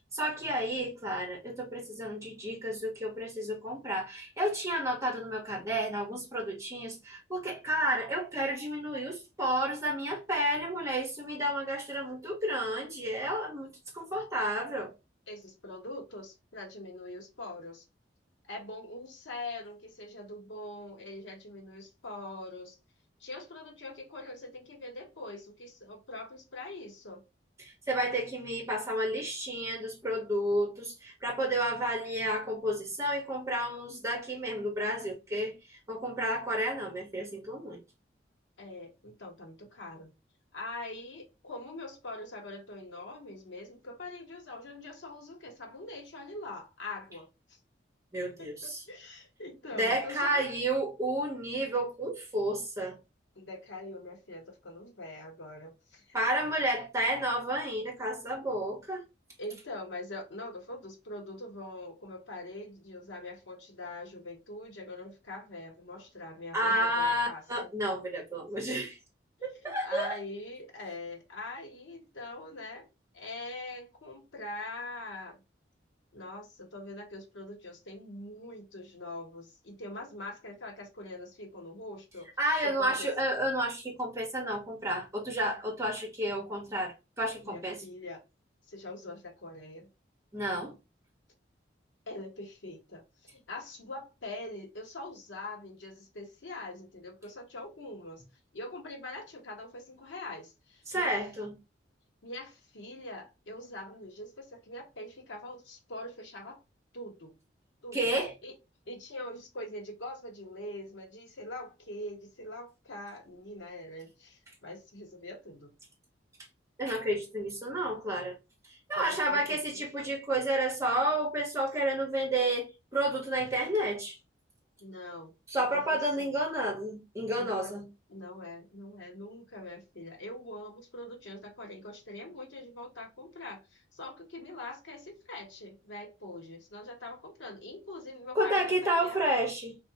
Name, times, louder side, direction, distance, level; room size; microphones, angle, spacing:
voice 1, 0.1-14.9 27.6-35.6 35.9-37.8 48.1-48.8 49.8-53.0 56.1-59.0 66.5-69.0 69.4-70.2 82.4-87.8 90.3-90.8 100.9-101.5 107.9-108.3 116.8-118.3 118.7-124.2 125.5-127.9 138.3-139.8, right 1 dB, 15° right, 0.9 m, -31 dB
voice 2, 15.3-17.8 18.4-22.8 23.2-27.2 38.6-40.1 40.5-47.3 48.2-50.4 53.4-56.3 59.4-67.7 69.6-72.9 73.1-75.4 76.1-82.3 82.6-83.1 87.4-88.2 88.7-89.9 92.1-98.2 98.5-101.2 102.2-106.6 106.9-107.4 107.8-108.0 108.4-108.5 108.9-115.7 119.0-119.8 124.8-126.3 127.4-127.7 128.1-139.2, left 2 dB, 80° left, 0.8 m, -43 dB
2.8 x 2.0 x 2.7 m
head